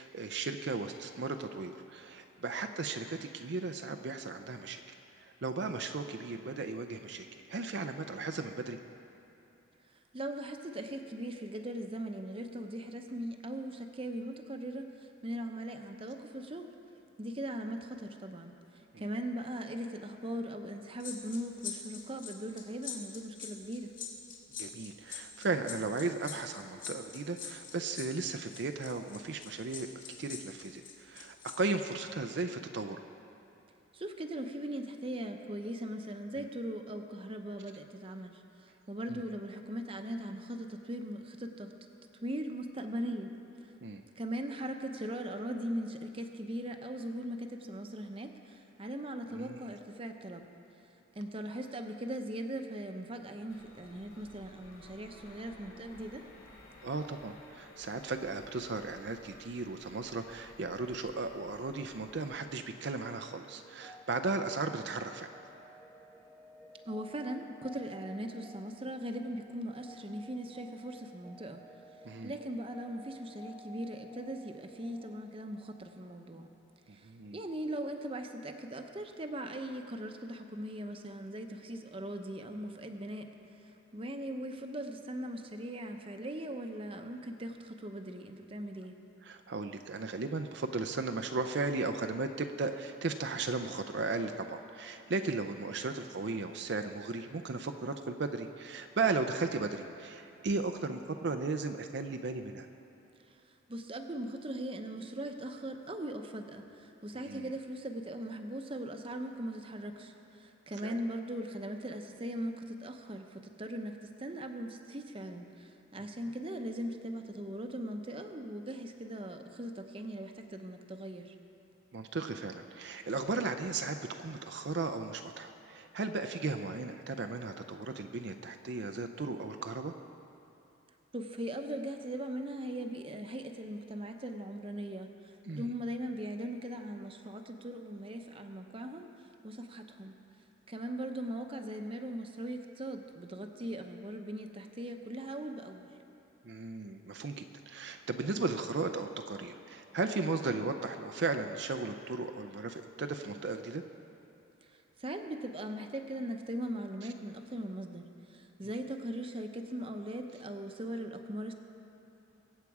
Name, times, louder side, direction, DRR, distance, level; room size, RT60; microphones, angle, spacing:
voice 1, 0.0-4.8 5.2-8.8 18.9-19.1 24.6-29.9 30.2-33.0 36.3-36.5 39.1-39.2 43.8-44.0 49.3-49.7 56.8-65.3 72.0-72.4 76.9-77.4 89.2-102.7 107.2-107.5 110.8-110.9 116.0-116.1 121.9-129.9 135.4-135.7 146.4-153.8 158.6-158.7, right 3 dB, 60° right, 6 dB, 0.5 m, -36 dB
voice 2, 10.1-16.7 17.2-23.9 33.9-41.7 42.2-43.3 43.6-43.7 44.2-50.5 51.1-56.2 66.9-71.6 72.2-76.5 76.9-83.3 83.6-89.0 103.3-103.4 103.7-121.4 131.1-140.2 140.7-145.9 154.7-161.5, right 1 dB, 30° right, 5 dB, 0.8 m, -40 dB
sound 1, 21.0-31.5 31.9-32.1, left 8 dB, 40° left, 2.1 m, -43 dB
sound 2, 53.5-62.4, left 2 dB, 70° left, 3.5 m, -56 dB
sound 3, 63.4-76.2, equal, 10° left, 0.8 m, -55 dB
23.5 x 8.2 x 4.8 m, 3.0 s
head